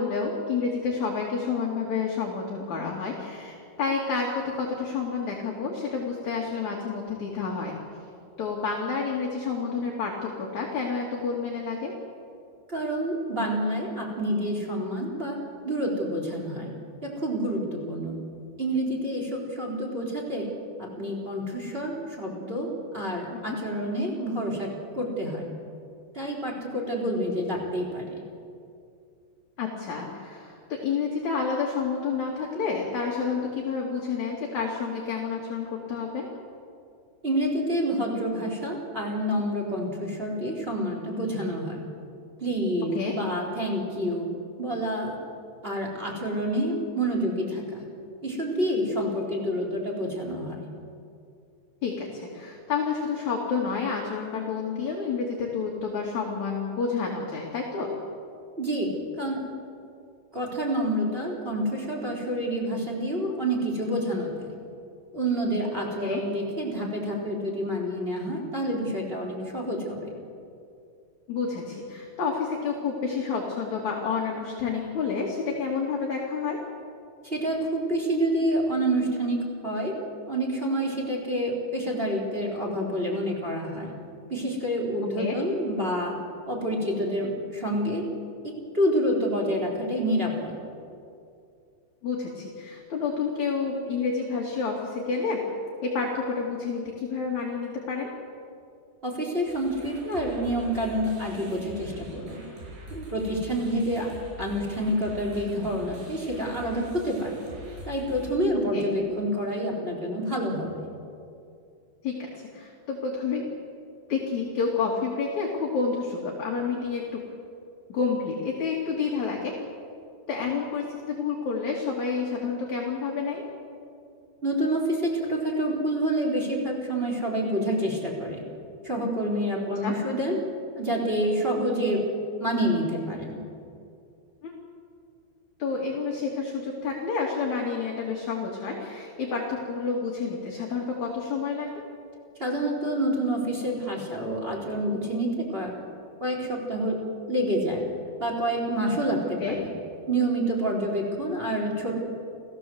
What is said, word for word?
হলেও ইংরেজিতে সবাইকে সমানভাবে সম্বোধন করা হয়। তাই কার প্রতি কতটা সম্মান দেখাবো সেটা বুঝতে আসলে মাঝে মধ্যে দ্বিধা হয়। তো বাংলা আর ইংরেজি সম্বোধনের পার্থক্যটা কেন এত গোলমেলে লাগে? কারণ বাংলায় আপনি দিয়ে সম্মান বা দূরত্ব বোঝানো হয়, যা খুব গুরুত্বপূর্ণ। ইংরেজিতে এসব শব্দ বোঝাতে আপনি কণ্ঠস্বর, শব্দ আর আচরণে ভরসা করতে হয়। তাই পার্থক্যটা গোলমেলে লাগতেই পারে। আচ্ছা, তো ইংরেজিতে আলাদা সম্বোধন না থাকলে তারা সাধারণত কিভাবে বুঝে নেয় যে কার সঙ্গে কেমন আচরণ করতে হবে? ইংরেজিতে ভদ্র ভাষা আর নম্র কণ্ঠস্বর দিয়ে সম্মানটা বোঝানো হয়। Please okay. বা থ্যাংক ইউ বলা আর আচরণে মনোযোগী থাকা, এসব দিয়েই সম্পর্কের দূরত্বটা বোঝানো হয়। ঠিক আছে। তাহলে শুধু শব্দ নয়, আচরণ বা টোন দিয়েও ইংরেজিতে দূরত্ব বা সম্মান বোঝানো যায়, তাই তো? জি, কারণ কথার নম্রতা, কণ্ঠস্বর বা শরীরী ভাষা দিয়েও অনেক কিছু বোঝানো যায়। অন্যদের ওকে। আচরণ দেখে ধাপে ধাপে যদি মানিয়ে নেওয়া হয় তাহলে বিষয়টা অনেক সহজ হবে। বুঝেছি। তো অফিসে কেউ খুব বেশি স্বচ্ছন্দ বা অনানুষ্ঠানিক হলে সেটা কেমন ভাবে দেখা হয়? সেটা খুব বেশি যদি অনানুষ্ঠানিক হয়, অনেক সময় সেটাকে পেশাদারিত্বের অভাব বলে মনে করা হয়। বিশেষ করে ওকে। ঊর্ধ্বতন বা অপরিচিতদের সঙ্গে একটু দূরত্ব বজায় রাখাটাই নিরাপদ। বুঝেছি। তো নতুন কেউ ইংরেজি ভাষী অফিসে গেলে এই পার্থক্যটা বুঝে নিতে কিভাবে মানিয়ে নিতে পারেন? অফিসের সংস্কৃতি আর নিয়মকানুন আগে বোঝার চেষ্টা করুন। প্রতিষ্ঠান ভেদে আ- আনুষ্ঠানিকতার যে ধরন আছে সেটা আলাদা হতে পারে। তাই প্রথমে ওকে। পর্যবেক্ষণ করাই আপনার জন্য ভালো হবে। ঠিক আছে। তো প্রথমে দেখি কেউ কফি ব্রেকে খুব বন্ধুসুলভ, আবার মিটিং একটু গম্ভীর, এতে একটু দ্বিধা লাগে। তো এমন পরিস্থিতিতে ভুল করলে সবাই সাধারণত কেমন ভাবে নেয়? নতুন অফিসে ছোটখাটো ভুল হলে বেশিরভাগ সময় সবাই বোঝার চেষ্টা করে। সহকর্মীরা আচ্ছা। পরামর্শ দেন যাতে সহজে মানিয়ে নিতে পারেন। হুম। তো এগুলো শেখার সুযোগ থাকলে আসলে মানিয়ে নেওয়াটা বেশ সহজ হয়। এই পার্থক্যগুলো বুঝে নিতে সাধারণত কত সময় লাগে? সাধারণত নতুন অফিসের ভাষা ও আচরণ বুঝে নিতে কয়েক কয়েক সপ্তাহ লেগে যায় বা কয়েক মাসও লাগতে ওকে। পারে। নিয়মিত পর্যবেক্ষণ আর ছোট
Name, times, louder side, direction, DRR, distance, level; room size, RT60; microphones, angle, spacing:
voice 1, 0.0-7.7 8.4-11.9 23.3-23.6 29.6-36.3 42.9-43.1 51.8-57.9 66.0-66.2 71.3-76.6 85.2-85.4 92.0-95.4 95.8-98.1 104.0-104.1 108.7-108.8 112.0-113.4 114.1-117.2 117.9-119.5 120.3-123.4 129.8-129.9 134.4-134.6 135.6-141.8 149.4-149.6, left 5 dB, 45° left, -1 dB, 3.3 m, -29 dB
voice 2, 12.7-15.4 15.6-16.7 17.0-18.2 18.6-20.5 20.8-24.7 24.9-25.5 26.1-28.2 37.2-41.8 42.4-44.3 44.6-45.2 45.6-47.8 48.2-50.6 58.6-58.9 59.2-59.4 60.3-64.5 65.1-70.1 77.2-79.9 80.3-83.9 84.3-86.1 86.5-88.1 88.4-90.5 99.0-102.4 102.9-104.1 104.4-107.4 107.9-110.9 124.4-128.4 128.8-130.4 130.8-132.0 132.4-133.4 142.4-145.7 146.2-147.0 147.3-147.8 148.2-149.7 150.1-151.9, equal, 15° right, -1 dB, 3.7 m, -28 dB
sound 1, 99.5-108.3, right 1 dB, 70° right, 7.8 m, -44 dB
29.5 x 17.5 x 7.9 m, 2.4 s
omnidirectional pair, 5.3 m